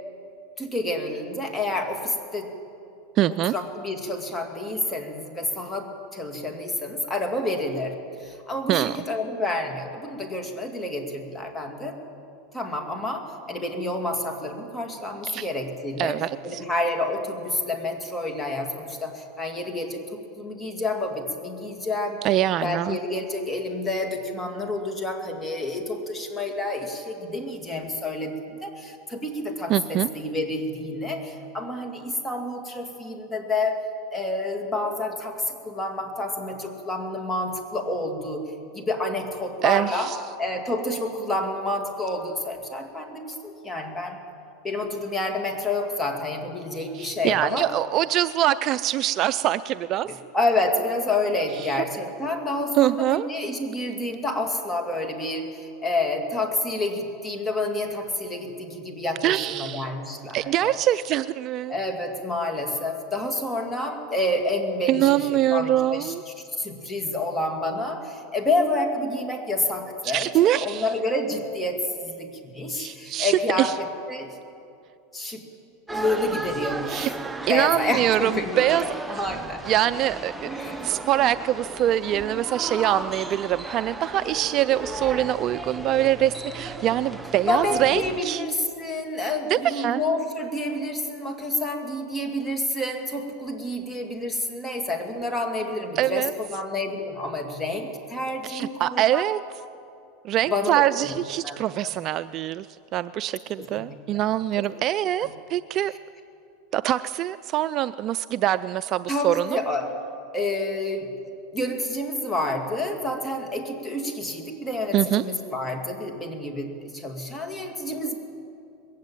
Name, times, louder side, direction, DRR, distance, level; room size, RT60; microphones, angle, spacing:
voice 1, 0.6-2.5 3.3-12.0 12.5-22.3 22.6-28.4 28.6-38.4 38.7-40.1 40.4-44.2 44.6-47.7 50.1-60.8 61.7-66.1 66.6-74.4 75.1-75.4 75.9-77.1 77.5-79.7 80.5-80.9 87.5-99.2 100.5-101.1 101.4-101.9 103.8-104.2 104.6-104.7 105.2-105.3 109.1-110.0 110.3-111.2 111.5-118.2, left 2 dB, 15° left, 3 dB, 2.6 m, -29 dB
voice 2, 3.2-3.5 8.7-9.0 15.2-15.5 16.0-16.6 22.2-23.0 29.7-30.1 39.6-40.1 46.9-50.1 52.7-53.3 59.2-59.9 60.3-61.8 64.9-66.2 70.0-70.9 72.7-73.7 76.9-77.1 77.5-79.2 79.7-80.5 80.8-88.4 89.5-90.0 96.0-96.3 98.5-99.4 100.2-102.7 102.9-105.9 106.7-109.6 114.9-115.2, right 12 dB, 40° right, 13 dB, 0.4 m, -24 dB
Ambiente de corredor no Colégio São Bento, 75.9-88.2, right 3 dB, 10° right, 0.8 m, -35 dB
21.0 x 16.0 x 9.0 m, 2.5 s
supercardioid pair, 130°, 0 cm